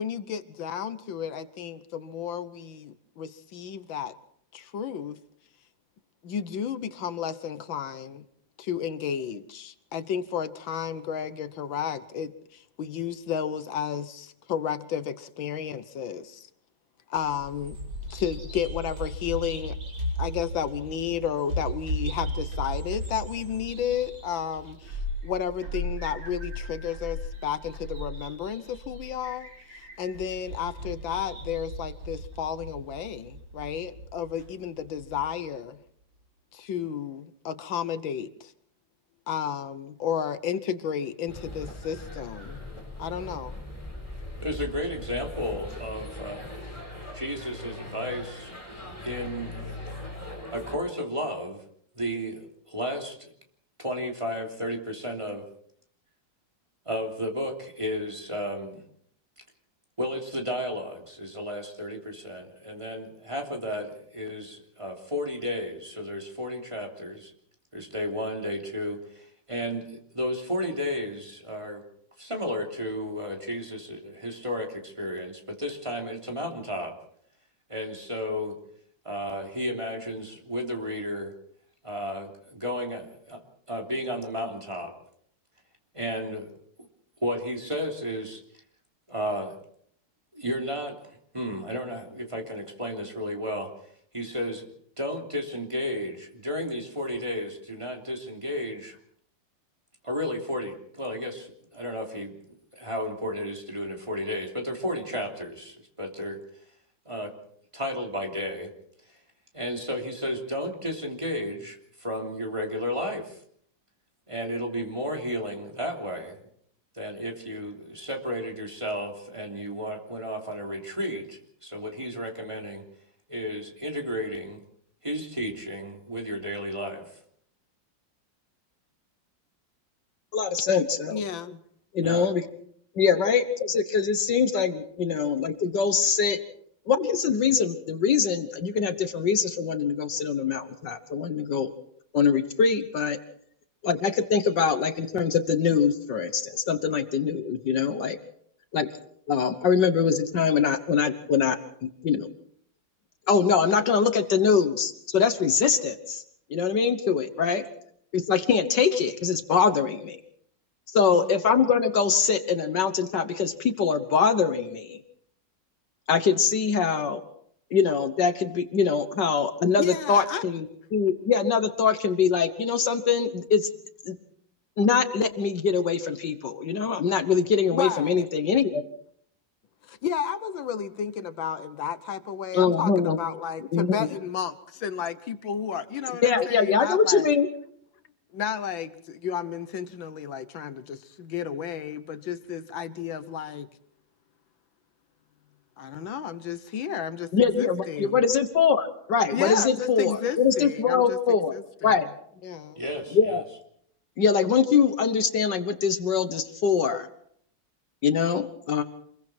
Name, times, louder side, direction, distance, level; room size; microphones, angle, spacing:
voice 1, 0.0-4.2 4.5-5.2 6.2-8.2 8.6-16.5 17.1-17.8 18.1-19.8 20.2-35.8 36.5-38.5 39.3-42.6 43.0-43.6 131.1-131.6 161.0-161.4 169.8-170.4 177.7-178.3 179.8-187.3 188.3-193.7 195.8-198.2 199.3-202.0 202.4-202.8, left 8 dB, 90° left, 1.8 m, -32 dB
Bird vocalization bird call bird song, 17.2-35.3, equal, 75° right, 7.0 m, -36 dB
sound 1, 41.3-50.8, left 1 dB, 15° left, 4.4 m, -40 dB
voice 2, 44.4-46.5 47.1-48.5 49.0-49.6 50.5-51.6 51.9-53.2 53.8-55.4 56.8-58.8 60.0-67.3 67.7-71.8 72.2-76.9 77.7-78.5 79.0-81.3 81.8-83.4 83.7-84.9 85.9-86.5 86.8-86.9 87.2-88.4 89.1-89.6 90.3-91.0 91.3-93.7 94.1-94.7 95.0-99.0 100.0-106.4 107.0-107.3 107.7-108.7 109.5-113.4 114.3-116.4 116.9-122.8 123.3-124.6 125.0-127.0 132.0-132.3 202.8-203.4, equal, 15° right, 3.3 m, -33 dB
voice 3, 130.3-131.2 131.9-132.4 133.0-136.4 136.9-141.7 142.1-143.2 143.8-148.2 148.7-148.9 149.3-152.3 153.3-156.2 156.5-157.7 158.1-160.2 160.9-165.0 166.1-167.2 167.7-170.7 170.9-173.7 174.1-174.2 174.8-178.8 182.5-183.2 183.7-184.0 186.2-187.5 197.3-201.5 201.8-202.1 203.1-203.4 204.2-207.1 208.0-208.8, left 6 dB, 65° left, 1.8 m, -23 dB
27.5 x 22.0 x 4.5 m
omnidirectional pair, 2.0 m